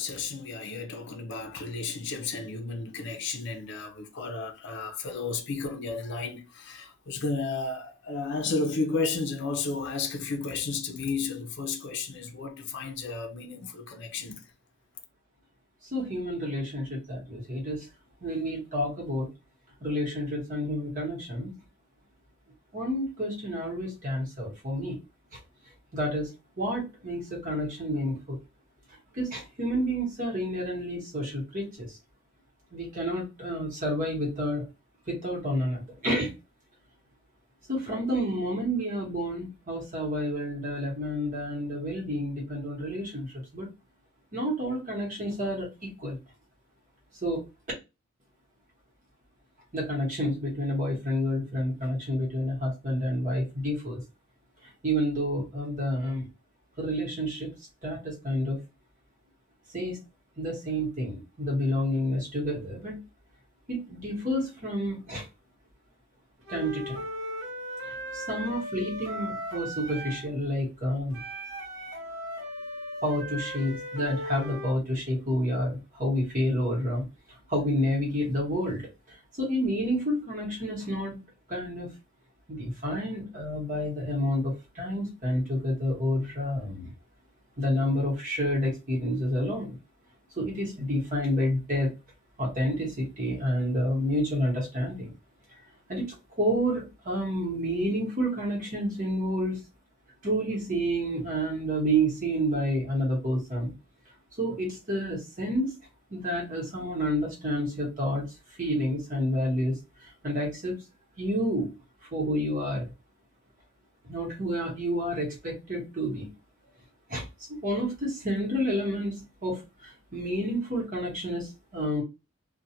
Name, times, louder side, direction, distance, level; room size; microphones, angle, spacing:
voice 1, 0.0-14.4, left 4 dB, 60° left, 0.5 m, -33 dB
voice 2, 15.9-17.9 18.2-19.3 19.8-21.5 22.7-25.0 25.9-26.3 26.6-28.4 29.1-31.9 32.7-34.6 35.1-36.3 37.7-43.7 44.3-46.2 47.2-47.4 49.7-54.0 54.8-56.2 56.8-57.5 57.8-58.6 59.7-60.0 60.4-63.0 63.7-65.3 66.5-67.0 67.9-71.2 73.0-77.1 77.5-78.9 79.4-81.9 82.5-86.9 87.6-89.8 90.4-91.9 92.4-95.1 95.9-99.6 100.2-103.7 104.4-105.7 106.1-108.3 108.6-109.8 110.2-110.8 111.2-111.7 112.1-112.9 114.0-116.3 117.1-117.2 117.5-122.0, equal, 40° right, 1.0 m, -29 dB
Wind instrument woodwind instrument, 66.5-70.3 71.1-74.8, equal, 80° right, 0.9 m, -37 dB
2.4 x 2.2 x 2.8 m
head